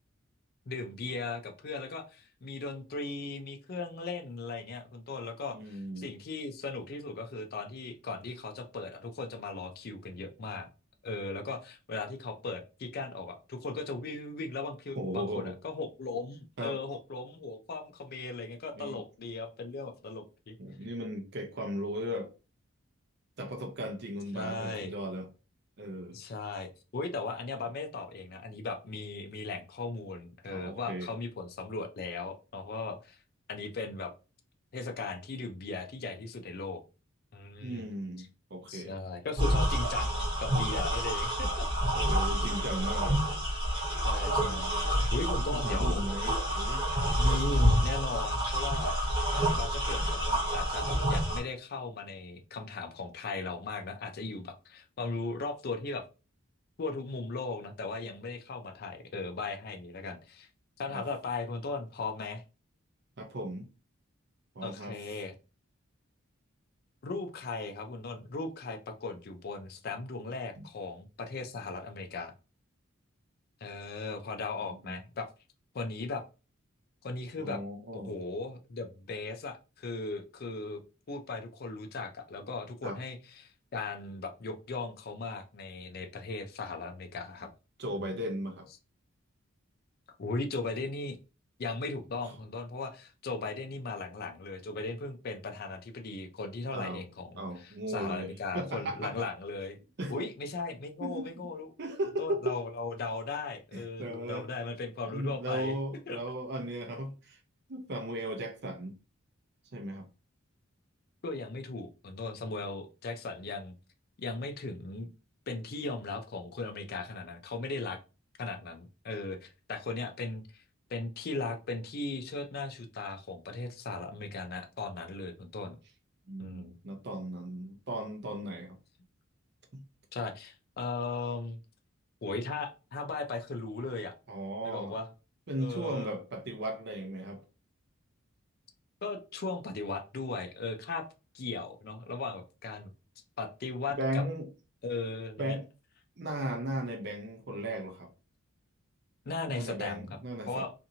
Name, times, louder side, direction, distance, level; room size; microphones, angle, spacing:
voice 1, 0.7-10.7 11.0-20.6 24.3-24.9 26.1-33.2 33.5-34.1 34.7-36.8 37.3-37.9 38.2-38.3 38.7-41.7 44.0-44.7 45.1-46.0 47.2-49.0 49.5-56.0 56.8-60.5 60.8-62.4 64.6-65.3 67.0-72.3 73.6-75.3 75.7-76.2 77.0-77.6 77.9-80.8 81.1-87.5 90.2-91.2 91.6-99.8 100.1-101.7 102.2-105.8 106.1-106.2 111.2-113.7 114.2-115.1 115.5-118.0 118.4-120.6 120.9-125.8 126.4-126.8 130.1-131.6 132.2-134.1 134.6-135.1 135.6-136.1 139.0-141.0 141.3-142.9 143.4-144.2 144.8-145.6 149.3-150.1 150.5-150.7, left 3 dB, 45° left, 0.4 m, -37 dB
voice 2, 5.5-6.1 15.0-15.6 16.6-16.8 18.7-19.0 20.6-22.3 23.4-25.3 25.8-26.2 30.5-31.1 37.6-39.0 39.5-39.6 41.9-43.2 44.4-44.9 45.5-46.8 60.9-61.0 63.2-63.7 64.5-65.0 70.6-70.7 74.8-75.0 77.4-78.1 82.8-83.0 87.8-88.7 96.7-97.0 97.4-99.2 100.0-100.1 101.0-101.5 101.8-102.6 103.7-104.5 105.0-107.4 107.7-109.0 109.7-110.1 126.3-128.8 129.7-129.8 134.3-135.0 135.5-137.4 143.9-144.5 145.4-145.6 146.2-148.1 149.5-150.7, right 1 dB, 50° right, 0.7 m, -36 dB
sound 1, 39.4-51.4, equal, 25° right, 1.1 m, -28 dB
2.7 x 2.5 x 2.7 m
head